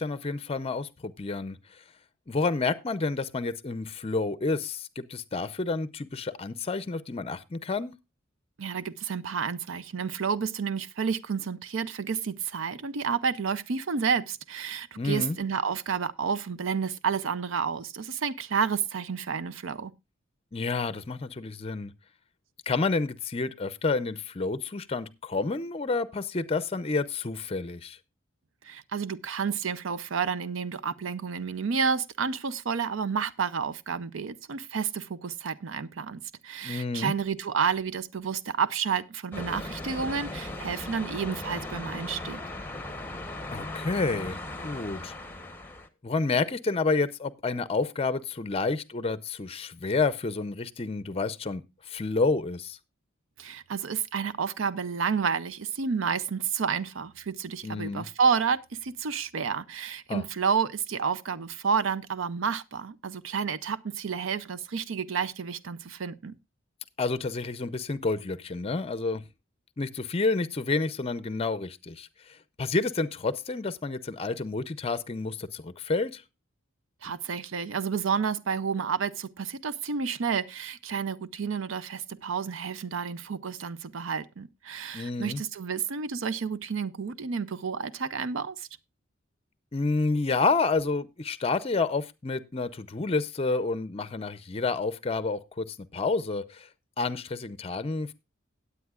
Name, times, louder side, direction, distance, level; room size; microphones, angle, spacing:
voice 1, 0.0-1.6 2.3-7.9 15.0-15.4 20.5-21.9 22.7-28.0 36.6-37.1 43.5-45.1 46.0-52.8 57.6-58.1 60.1-60.2 67.0-69.2 69.8-72.1 72.6-76.2 84.9-85.4 89.7-96.7 97.0-98.1, left 3 dB, 30° left, 0.5 m, -29 dB
voice 2, 8.6-19.9 28.6-42.4 53.4-66.3 77.0-88.7, right 6 dB, 75° right, 0.6 m, -30 dB
sound 1, 39.3-45.9, left 2 dB, 10° left, 0.9 m, -38 dB
17.5 x 8.3 x 2.4 m
head